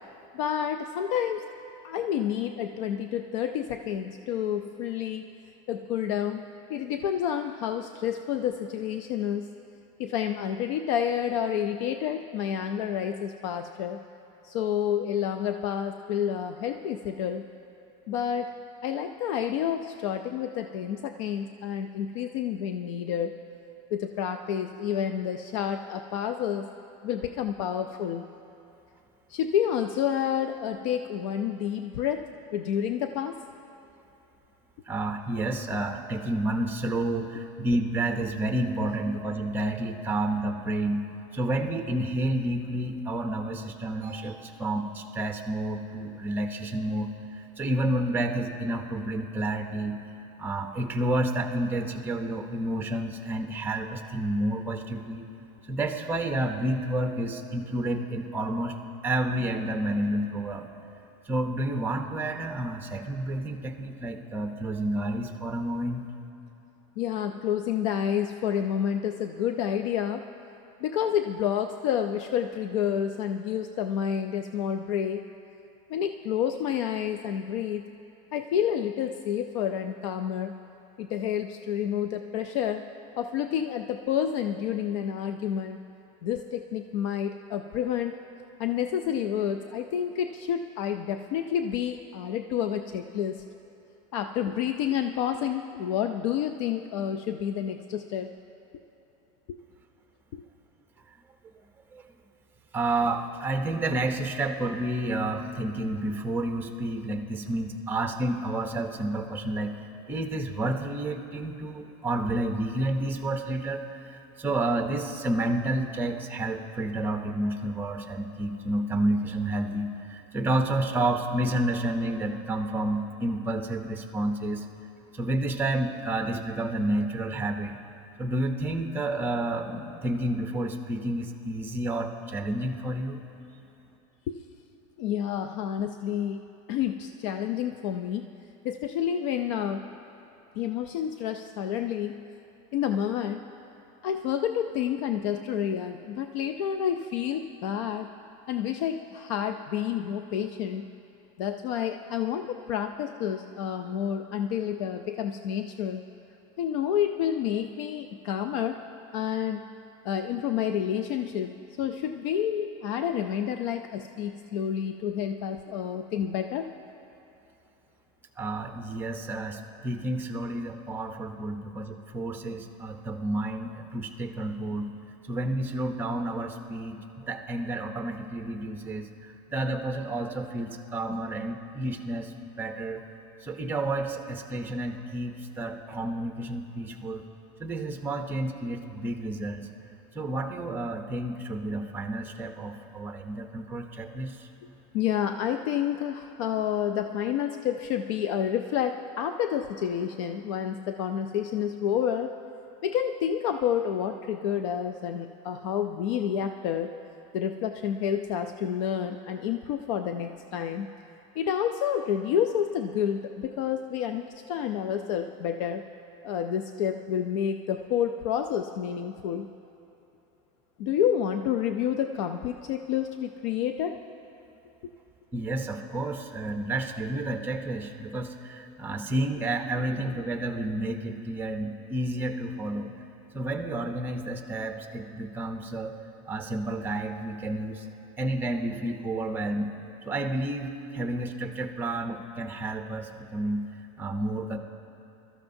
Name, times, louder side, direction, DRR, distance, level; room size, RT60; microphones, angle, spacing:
voice 1, 0.3-1.4 1.8-5.3 5.7-6.4 6.7-9.5 10.0-14.0 14.4-17.4 18.1-18.5 18.8-23.4 23.9-26.7 27.0-28.2 29.3-33.4 67.0-70.2 70.8-75.3 75.9-77.9 78.3-80.5 81.0-82.8 83.2-85.8 86.2-88.1 88.6-93.4 94.1-98.3 99.5-99.6 100.3-100.4 134.3-134.4 135.0-136.4 136.7-138.2 138.6-139.8 140.6-142.2 142.7-143.4 144.0-148.1 148.5-150.9 151.4-156.0 156.6-158.8 159.1-159.7 160.0-166.7 194.9-202.3 202.8-206.9 207.3-210.9 211.4-215.8 216.2-219.5 220.8-224.0, left 9 dB, 70° left, 8 dB, 0.5 m, -29 dB
voice 2, 34.9-41.0 41.3-50.0 50.4-55.3 55.7-58.7 59.0-60.7 61.3-66.0 101.9-102.0 102.7-109.7 110.1-124.6 125.1-127.8 128.2-133.2 168.4-174.9 175.3-183.0 183.4-187.2 187.6-189.7 190.1-194.5 225.3-232.9 233.3-235.9 236.3-237.8 238.2-239.7 240.0-243.6 244.0-244.6, right 1 dB, 10° right, 5 dB, 0.7 m, -30 dB
22.0 x 13.0 x 2.7 m, 2.9 s
supercardioid pair, 160°, 17 cm